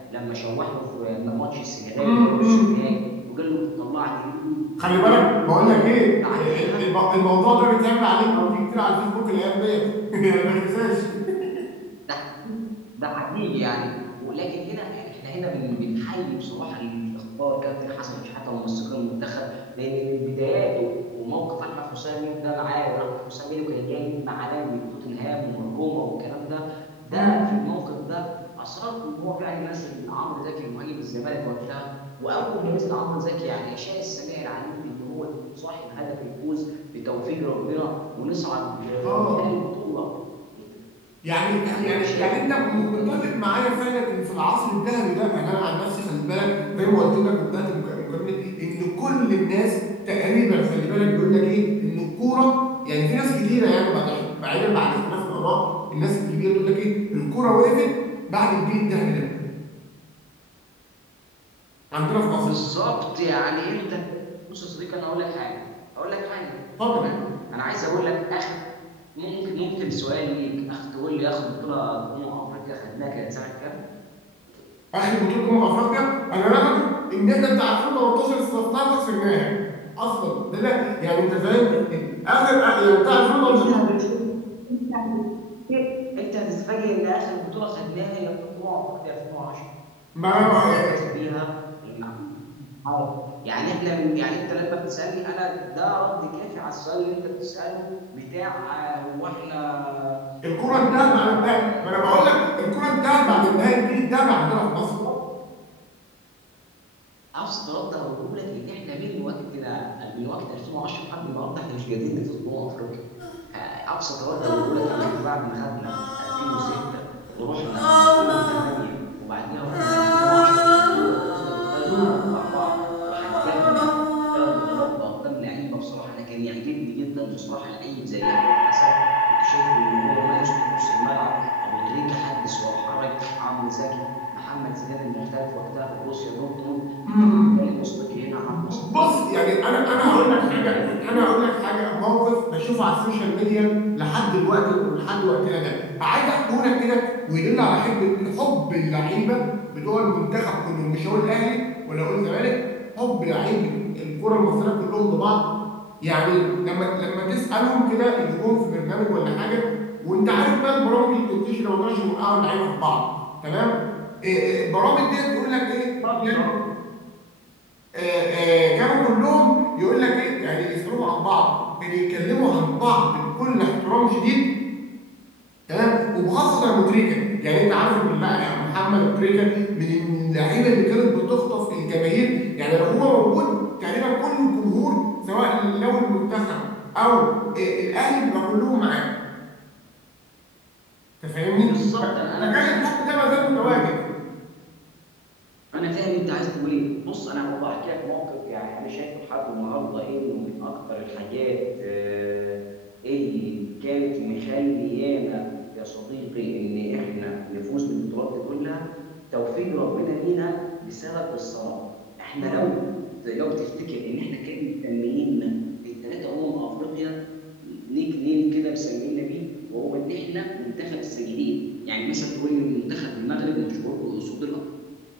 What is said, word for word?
لما شوح له في ماتش السنغال وقال له طلعت خلي بالك بقول لك ايه الموضوع ده بيتعمل عليك او في كتير على الفيسبوك الايام ديت ما تنساش ده ده حقيقي يعني. ولكن هنا احنا هنا بنحيي بصراحه الاختبار كابتن حسن شحاته ومنسقين المنتخب، لان من بداياته وموقف احمد حسام ميدو ده معاه، واحمد حسام ميدو كان جاي مع عالمي توتنهام وروما والكلام ده، ده في الموقف ده اصر ان هو فعلا ينزل عمرو زكي مهاجم الزمالك وقتها، واول ما نزل عمرو زكي يعني اشار السماء العليم ان هو صاحب هدف الفوز بتوفيق ربنا ونصعد لنهائي البطوله. يعني يعني يعني انت متفق معايا فعلا ان في العصر الذهبي ده، انا عن نفسي خلي بالك زي ما قلت لك بدات المكالمه ان كل الناس تقريبا خلي بالك بيقول لك ايه ان الكوره يعني في ناس كتيره يعني بعيدا بعد اختلاف الاراء الناس الكبيره تقول لك ايه الكوره وقفت بعد الجيل الذهبي ده عندنا في مصر. بالظبط يعني انت بص يا صديقي انا اقول لك حاجه اقول لك حاجه اتفضل. انا عايز اقول لك اخر ممكن ممكن سؤال ليك اخ تقول لي اخر بطوله امم افريقيا خدناها كانت سنه كام؟ اخر بطوله امم افريقيا انا رغم ان احنا بتاع ألفين وتلتاشر ستاشر خسرناها اصلا ده لا يعني انت فاهم اخر يعني بتاع ألفين وتلتاشر انت هتتفاجئ ان اخر بطوله خدناها هي امم افريقيا ألفين وعشرة ما بيها يعني احنا من يعني انت لما بتسالني انا ده رد كافي على السؤال اللي انت بتساله بتاع هو احنا الكوره انتهت بعد النهائي. ما انا بقول لك الكوره انتهت بعد النهائي الجيل ده عندنا في مصر. اقصد رد اقول لك ان احنا من وقت من وقت ألفين وعشرة لحد النهارده احنا مش جاهزين نفوز بامم افريقيا. اقصد رد اقول لك ان احنا بعد ما خدنا ألفين وستة ورحنا ألفين وثمانية وبعديها رحنا ألفين وعشرة كان يعجبني جدا بصراحه لعيب زي حسن، كنت شايفه ان هو ما يشوف نص الملعب ابو تريكه حدث وحرج، عمرو زكي، محمد زيدان المحترف وقتها في بروسيا دورتموند كان مستقلين عن مصر. بص يعني انا انا هقول لك حاجه انا هقول لك حاجه موقف بشوفه على السوشيال ميديا لحد دلوقتي ولحد وقتنا ده عايز احكيه لك كده ويدل على حب حب اللعيبه بتوع المنتخب كلهم، مش هقول الاهلي ولا اقول الزمالك، حب لعيبه الكره المصريه كلهم لبعض. يعني لما لما تسالهم كده يجيبوهم في برنامج ولا حاجه وانت عارف بقى البرامج اللي بتنتشر ما بقاش يوقعوا اللعيبه في بعض تمام؟ البرامج ديت تقول لك ايه؟ كانوا كلهم يقول لك ايه؟ يعني يسالوا عن بعض، يعني يتكلموا عن بعض بكل احترام شديد تمام؟ وبخاصه ابو تريكه، يعني انت عارف ان محمد ابو تريكه من اللعيبه اللي كانت بتخطف الجماهير، يعني لو هو موجود تقريبا كل الجمهور سواء لو المنتخب او الاهلي بيبقى كلهم معاه. انت فاهمني؟ بالظبط. انا كان الحب ده ما زال متواجد. انا فاهم انت عايز تقول ايه. بص انا هبقى احكي لك موقف يعني انا شايفه لحد النهارده انه من اكثر الحاجات اللي كانت مخليانا يا صديقي ان احنا نفوز بالبطولات دي كلها توفيق ربنا لينا بسبب الصلاه. احنا لو لو تفتكر ان احنا كان مسميين الثلاثه امم افريقيا ليك نيم كده مسمينا بيه وهو ان احنا منتخب الساجدين، يعني مثلا تقول لي منتخب المغرب مشهور باسود الارض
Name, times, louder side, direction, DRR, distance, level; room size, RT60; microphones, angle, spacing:
voice 1, 0.1-3.0 3.3-5.9 6.2-6.9 8.3-8.5 12.1-12.6 13.0-13.9 14.2-28.3 28.6-31.9 32.2-40.1 40.6-40.8 41.6-43.3 43.7-43.8 62.4-64.0 64.5-65.6 66.0-66.6 66.9-67.2 67.5-68.6 69.1-73.8 74.5-74.6 83.5-84.3 84.7-85.2 85.7-89.6 90.2-91.6 91.8-93.1 93.4-100.2 100.6-102.2 102.7-102.9 103.2-103.8 104.5-105.1 107.3-112.9 113.5-117.0 117.3-123.9 124.3-129.0 129.3-136.9 137.1-139.2 139.9-141.3 166.0-166.6 191.6-192.8 193.1-193.9 195.7-202.6 203.0-205.5 205.7-208.8 209.3-211.8 212.2-212.8 213.2-215.5 215.8-217.2 217.6-219.4 219.7-221.6 221.9-224.6, right 1 dB, 75° right, 2 dB, 0.7 m, -28 dB
voice 2, 2.0-2.8 4.8-11.7 15.7-15.8 27.1-27.4 39.0-39.5 41.2-49.8 50.1-58.0 58.3-59.3 61.9-62.5 66.8-67.2 74.9-79.5 80.0-81.7 82.2-83.7 90.1-90.9 100.4-104.9 121.8-122.3 137.1-137.6 138.5-149.5 149.7-152.6 153.0-155.5 156.0-159.7 160.0-163.1 163.4-163.8 164.2-165.9 166.2-166.4 167.9-174.5 175.7-186.7 186.9-189.1 191.2-192.1 192.4-193.9 212.4-212.7, equal, ahead, -7 dB, 0.9 m, -20 dB
Human voice, 113.2-113.3 114.3-115.2 115.8-116.9 117.6-118.8 119.7-124.9, left 1 dB, 70° left, 0.5 m, -21 dB
sound 1, 128.2-138.5, left 1 dB, 85° left, 1.1 m, -23 dB
4.2 x 3.0 x 3.3 m, 1.4 s
head